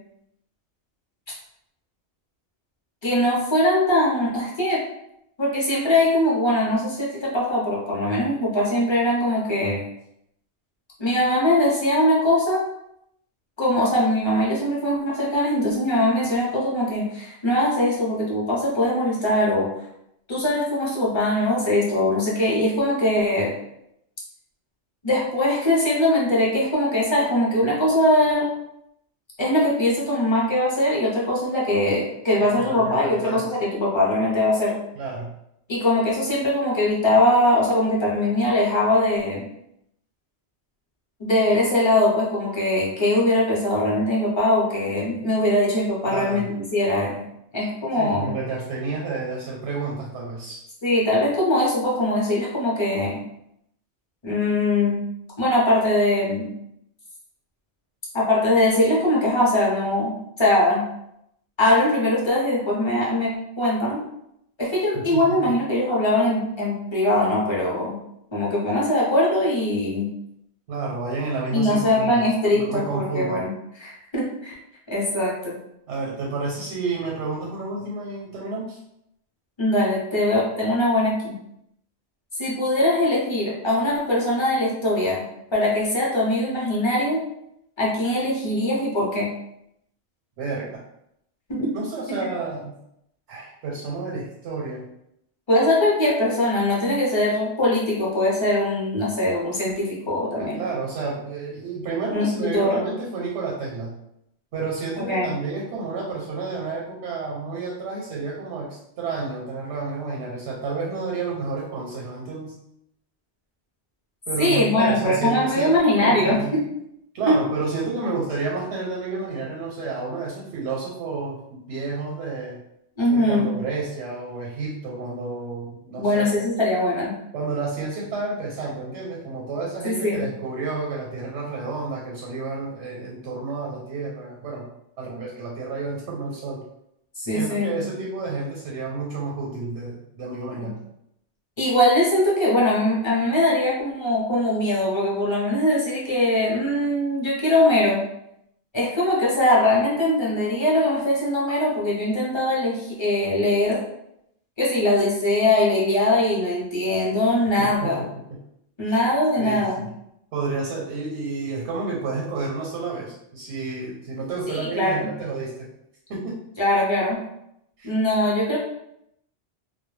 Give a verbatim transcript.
que no fueran tan, es que, porque siempre hay como, bueno, no sé si a ti te ha pasado, pero por lo menos mis papás siempre eran como que, mi mamá me decía una cosa, como, o sea, mi mamá y yo siempre fuimos más cercanas, entonces mi mamá me decía una cosa como que, no hagas esto porque tu papá se puede molestar, o tú sabes cómo es tu papá, no hagas esto, o no sé qué, y es como que después creciendo me enteré que es como que, ¿sabes? Como que una cosa es lo que piensa tu mamá que va a hacer y otra cosa es la que, que va a hacer tu papá y otra cosa es la que tu papá realmente va a hacer. Y como que eso siempre como que evitaba, o sea, como que también me alejaba de, de ver ese lado, pues como que, que yo hubiera pensado realmente mi papá o que me hubiera dicho mi papá realmente quisiera él. Es Sí, como, como que te abstenías de, de hacer preguntas, tal vez. sí, tal vez como eso, pues como decirles como que, mm, bueno, aparte de, aparte de decirles como que, ajá, o sea, no, o sea, hablen primero ustedes y después me, me cuentan. Es que yo igual me imagino que ellos hablaban en, en privado, ¿no? Pero como que pónganse de acuerdo y, Claro, vayan en la misma y no sean tan sintonía, no se estrictos porque, confundan. bueno, exacto. A ver, ¿te parece si me preguntas una última y terminamos? Dale, te veo, tengo una buena aquí. Si pudieras elegir a una persona de la historia para que sea tu amigo imaginario, ¿a quién elegirías y por qué? Verga. No sé, o sea, persona de la historia. Puede ser cualquier persona, no tiene que ser un político, puede ser un, no sé, un científico Ah, también, claro, o sea, el primero un que se me vino a la escritor. mente fue Nikola Tesla, pero siento que Okay. también es como una persona de una época muy atrás y sería como extraño tenerlo de amigo imaginario. O sea, tal vez no daría los mejores consejos, ¿entiendes? Pero no Sí, sé, o bueno, sea, pero es un siento, amigo siento que me imaginario. gustaría, claro, pero siento que me gustaría más tener de amigo imaginario, no sé, a uno de esos filósofos viejos de, de Ujú. cuando Grecia o Egipto, cuando, no Bueno, sí, sé, eso estaría bueno. cuando la ciencia estaba empezando, ¿entiendes? Como toda esa Sí, gente que sí. descubrió que la Tierra era redonda, que el Sol iba en, en torno a la Tierra, bueno, al revés, que la Tierra iba en torno al Sol. Sí, Siento sí. que ese tipo de gente sería mucho más útil de, de amigo imaginario. Igual yo siento que, bueno, a mí, a mí me daría como, como miedo, porque por lo menos decir que mm, yo quiero Homero. Es como que, o sea, realmente entendería lo que me está diciendo Homero, porque yo he intentado elegi- eh, leer, que si la Odisea y la Ilíada y no entiendo nada. Nada de Sí, nada. sí. Podría ser. Y, y es como que puedes escoger una sola vez. Si, si no te gustó el Sí, amigo claro, imaginario, te jodiste. claro, claro. No, yo creo.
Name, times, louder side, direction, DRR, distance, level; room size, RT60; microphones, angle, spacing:
voice 1, 3.0-4.8 5.4-9.8 11.0-12.6 13.6-19.7 20.3-23.5 25.0-28.5 29.4-34.8 35.7-39.4 41.2-47.2 47.5-48.3 50.8-53.2 54.2-55.1 55.4-56.5 58.1-60.9 61.6-64.0 64.6-68.0 68.3-70.1 71.5-73.5 73.8-74.5 74.9-75.6 79.6-81.3 82.4-85.2 85.5-87.2 87.8-89.3 91.5-91.7 95.5-100.6 102.1-102.8 105.0-105.4 114.4-116.7 117.3-117.4 123.0-123.5 126.0-127.1 129.8-130.2 137.2-137.7 141.6-148.0 148.7-153.8 154.6-158.1 158.8-159.8 164.5-165.1 166.6-167.2 167.8-168.6, left 1 dB, 30° left, -5 dB, 0.6 m, -21 dB
voice 2, 32.5-33.5 35.0-35.3 46.1-46.5 48.0-50.6 64.9-65.4 70.7-72.2 72.5-73.4 75.9-78.8 90.4-90.8 91.7-92.7 93.3-94.9 100.4-104.0 104.5-112.5 114.3-116.6 117.1-122.6 123.1-126.3 127.3-134.7 135.0-136.6 137.3-140.8 157.6-158.1 158.9-159.0 159.4-159.9 160.3-165.7 166.1-166.4 167.8-167.9, right 3 dB, 85° right, -3 dB, 0.9 m, -30 dB
2.2 x 2.1 x 3.1 m, 0.78 s
omnidirectional pair, 1.2 m